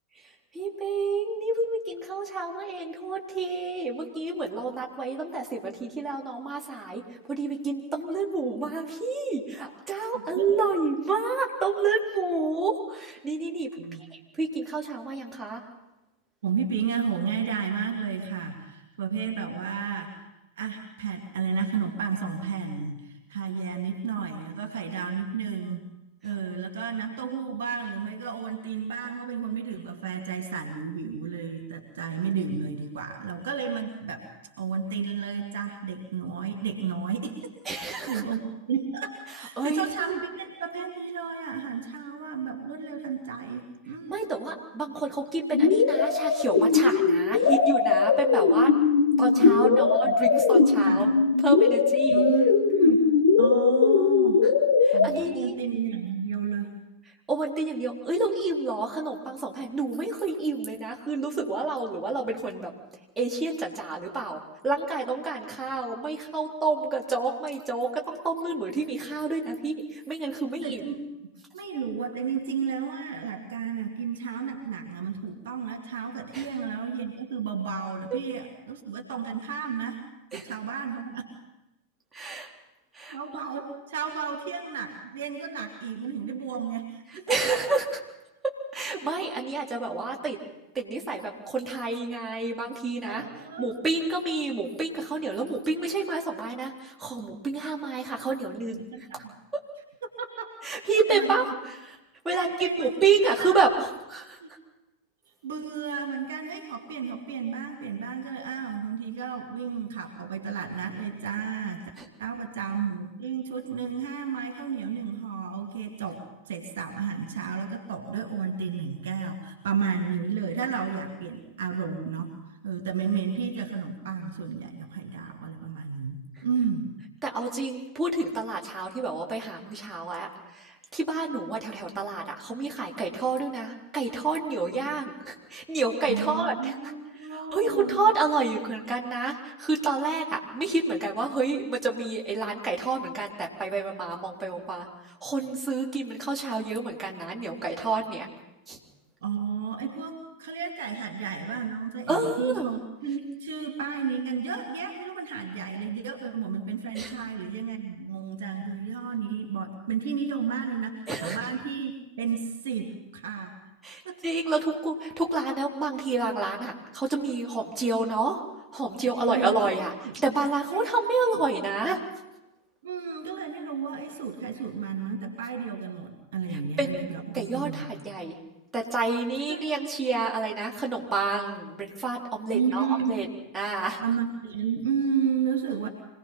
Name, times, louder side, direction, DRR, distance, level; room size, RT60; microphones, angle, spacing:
voice 1, 0.5-7.0 7.3-13.7 14.3-15.6 37.7-38.2 39.6-39.8 44.1-48.7 49.2-51.1 51.4-52.2 54.8-55.6 57.3-62.7 63.2-70.8 76.3-76.5 78.1-78.2 80.3-80.5 82.1-82.5 82.9-83.2 87.1-87.9 88.7-90.4 90.7-93.3 93.6-99.1 100.6-102.0 102.2-104.4 112.0-112.1 127.2-136.7 137.5-144.9 145.2-148.3 148.7-148.8 152.1-152.7 156.9-157.1 161.1-161.4 163.8-168.4 168.7-169.9 170.2-172.0 176.8-177.0 177.3-178.3 178.7-183.3 183.5-184.0, right 3 dB, 15° right, -1 dB, 3.9 m, -29 dB
voice 2, 10.1-10.4 13.8-14.0 16.4-20.2 20.6-25.8 26.2-34.2 34.6-37.4 38.1-38.4 38.7-44.3 49.4-50.2 50.8-51.1 52.1-53.0 53.4-54.4 54.9-56.8 70.6-71.0 71.5-80.0 80.3-81.3 83.1-87.6 93.1-93.7 98.7-99.2 100.2-100.5 101.1-101.5 102.3-103.0 103.2-103.6 104.4-104.5 105.4-111.8 112.2-122.4 122.6-126.2 126.4-126.9 136.1-138.0 149.2-163.5 164.0-164.2 169.3-169.8 170.0-170.1 170.7-170.9 172.8-177.9 179.5-179.6 182.5-183.2 184.0-185.9, right 7 dB, 60° right, 3 dB, 2.3 m, -32 dB
sound 1, 45.5-55.1, left 5 dB, 65° left, 1.6 m, -20 dB
25.5 x 19.0 x 5.8 m, 0.95 s
figure-of-eight pair, 90°, 0 cm